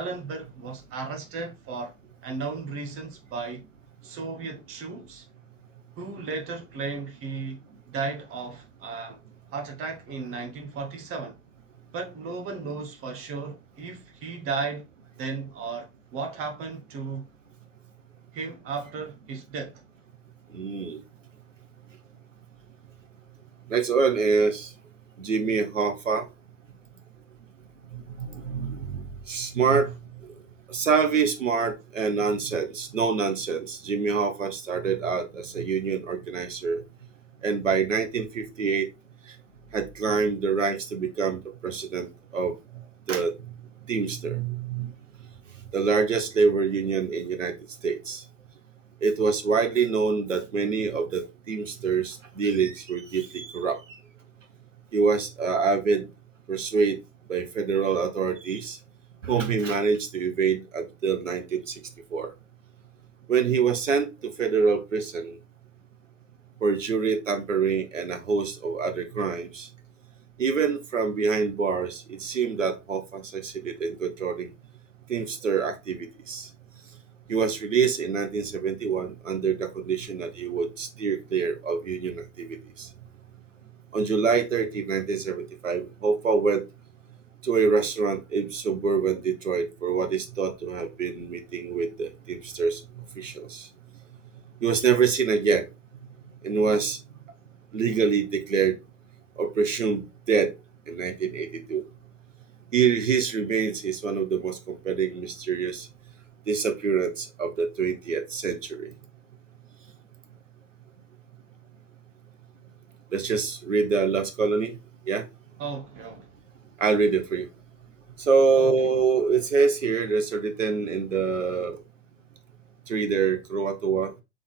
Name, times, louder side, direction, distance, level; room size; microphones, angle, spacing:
voice 1, 0.0-1.9 2.2-3.6 4.0-5.3 6.0-7.6 7.9-9.2 9.5-11.4 11.9-14.8 15.2-17.2 18.3-19.8 115.6-116.3 118.5-118.7, right 4 dB, 35° right, 1.1 m, -35 dB
voice 2, 20.5-21.0 23.7-24.7 25.2-26.2 27.9-29.9 30.7-36.8 37.4-38.9 39.7-42.1 42.3-42.5 43.1-43.3 43.9-44.9 45.7-47.5 47.8-48.2 49.0-53.8 54.9-56.1 56.5-57.0 57.3-58.8 59.2-61.7 62.1-62.3 63.3-65.4 66.6-69.7 70.4-74.5 75.1-76.5 77.3-82.9 83.9-86.6 87.4-92.8 93.2-93.7 94.6-95.6 96.4-97.0 97.7-98.8 99.4-100.5 100.9-101.8 102.7-105.9 106.5-108.9 113.1-114.7 115.1-115.3 116.8-117.5 118.2-121.8 122.9-124.1, right 5 dB, 90° right, 0.9 m, -26 dB
3.8 x 3.5 x 3.3 m
figure-of-eight pair, 90°, 37 cm